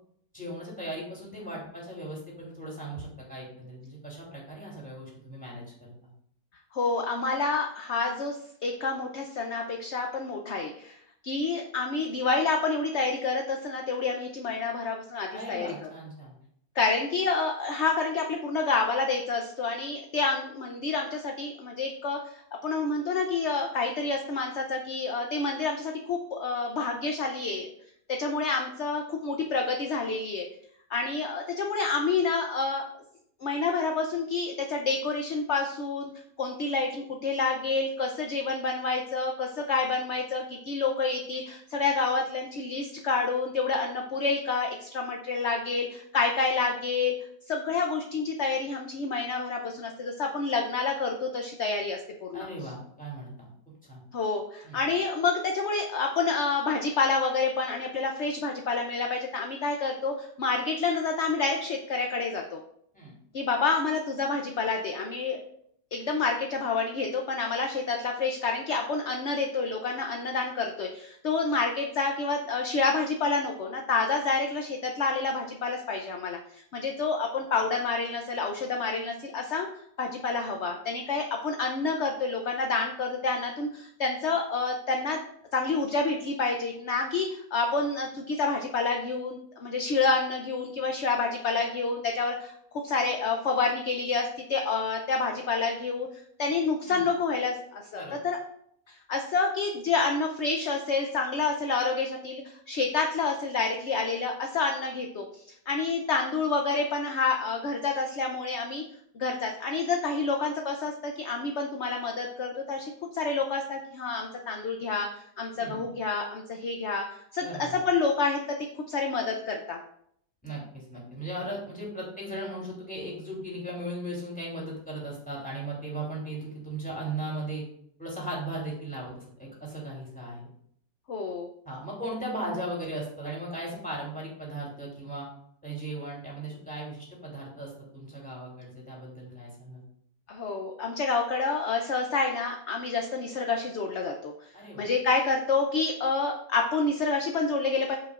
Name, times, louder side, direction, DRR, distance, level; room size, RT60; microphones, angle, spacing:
voice 1, 0.3-5.9 15.3-16.4 52.3-53.5 53.9-54.0 54.6-54.8 62.9-63.1 96.8-97.1 97.9-98.2 115.5-115.8 117.4-117.8 120.4-127.6 128.0-130.5 131.6-135.3 135.6-139.8 144.5-144.9, right 1 dB, 5° left, -5 dB, 3.1 m, -37 dB
voice 2, 6.7-8.4 8.6-11.0 11.2-15.7 16.8-22.2 22.6-27.7 28.1-30.4 30.9-32.8 33.4-36.1 36.4-47.1 47.5-52.5 54.1-62.6 63.3-65.4 65.9-79.7 80.0-85.2 85.5-92.5 92.8-96.1 96.4-98.4 98.9-108.8 109.1-117.5 117.9-118.4 118.9-119.8 131.1-131.5 140.3-144.5 144.8-148.0, left 4 dB, 55° left, 2 dB, 0.8 m, -28 dB
14.0 x 5.5 x 2.5 m, 0.68 s
omnidirectional pair, 1.9 m